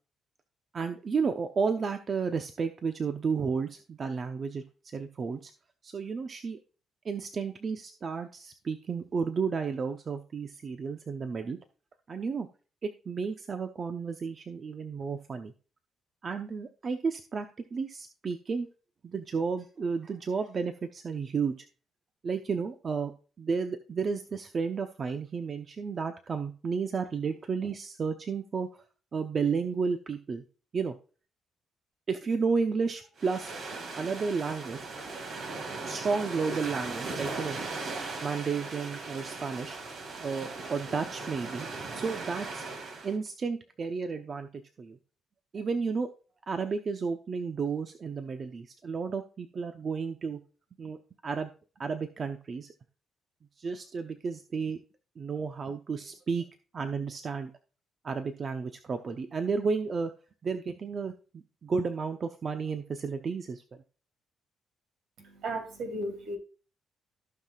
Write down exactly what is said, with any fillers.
And you know, all that uh, respect which Urdu holds, the language itself holds. So you know, she instantly starts speaking Urdu dialogues of these serials in the middle. And you know, it makes our conversation even more funny. And uh, I guess practically speaking, the job uh, the job benefits are huge. Like you know, uh, there there is this friend of mine, he mentioned that companies are literally searching for uh, bilingual people. You know, if you know English plus another language, strong global language like you know Mandarin or Spanish, uh, or Dutch maybe, so that's instant career advantage for you. Even you know, Arabic is opening doors in the Middle East. A lot of people are going to you know, arab Arabic countries just uh, because they know how to speak and understand Arabic language properly, and they're going uh, they're getting a good amount of money and facilities as well. Absolutely.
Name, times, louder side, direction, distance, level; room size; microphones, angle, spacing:
voice 1, 0.7-5.5 5.8-6.6 7.0-11.6 12.1-12.5 12.8-15.5 16.2-18.7 19.0-21.7 22.2-23.1 23.4-28.7 29.1-30.4 30.7-30.9 32.1-33.5 33.9-34.8 35.8-37.6 38.2-39.8 40.2-41.7 41.9-42.6 43.0-45.0 45.5-46.1 46.5-50.4 50.8-51.5 51.8-52.7 53.6-54.8 55.2-56.4 56.7-57.5 58.0-60.1 60.4-63.6, right 5 dB, 45° right, 0.9 m, -32 dB
sound 1, 33.2-43.1, right 3 dB, 60° right, 2.2 m, -38 dB
voice 2, 65.2-66.4, right 1 dB, 75° right, 3.4 m, -35 dB
15.5 x 5.8 x 2.4 m
cardioid pair, 90°, 0 cm